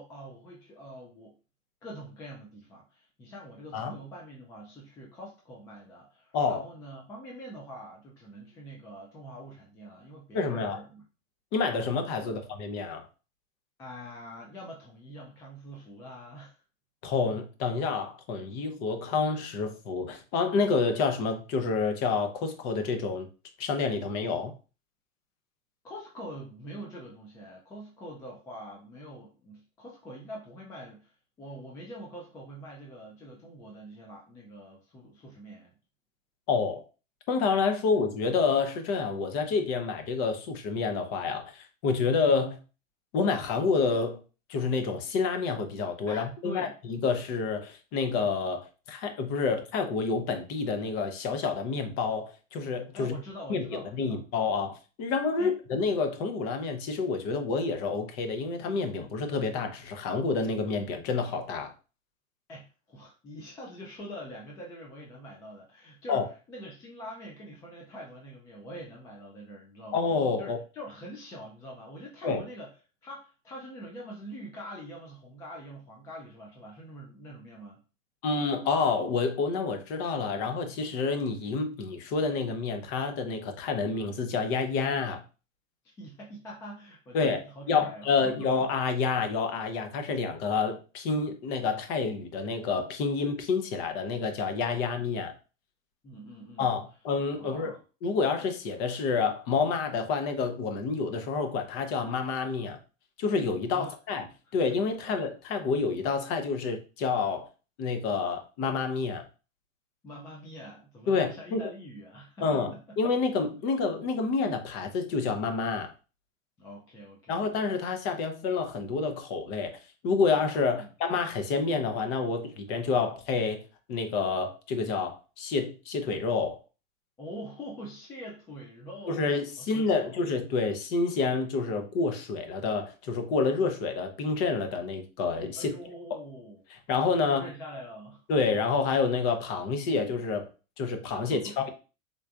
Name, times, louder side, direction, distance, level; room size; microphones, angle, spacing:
voice 1, 0.0-1.3 1.8-11.0 12.2-12.4 13.8-16.6 25.8-35.7 46.1-46.7 52.9-54.2 55.4-55.5 62.5-70.1 70.4-72.7 73.0-77.8 85.8-88.5 96.0-96.7 97.4-97.8 103.7-103.9 105.0-105.1 110.0-112.8 116.6-117.4 120.8-120.9 127.2-129.2 129.6-130.2 135.6-136.6 137.3-138.2 141.2-141.5, equal, 10° left, 0.3 m, -44 dB
voice 2, 6.3-6.7 10.3-10.8 11.5-13.1 17.0-23.3 23.6-24.5 36.5-36.8 37.3-42.6 43.1-44.2 44.5-53.1 53.5-61.7 66.1-66.2 69.9-70.6 72.2-72.4 78.2-85.2 87.1-87.4 87.7-95.3 96.6-97.8 98.0-102.8 103.2-104.2 104.5-107.5 107.8-109.2 111.1-111.7 112.4-115.9 117.3-119.8 120.0-123.6 123.9-126.6 129.1-135.7 136.9-137.5 138.3-140.5 140.8-141.7, left 4 dB, 35° left, 0.7 m, -28 dB
3.9 x 3.3 x 2.3 m
hypercardioid pair, 115°, 40 cm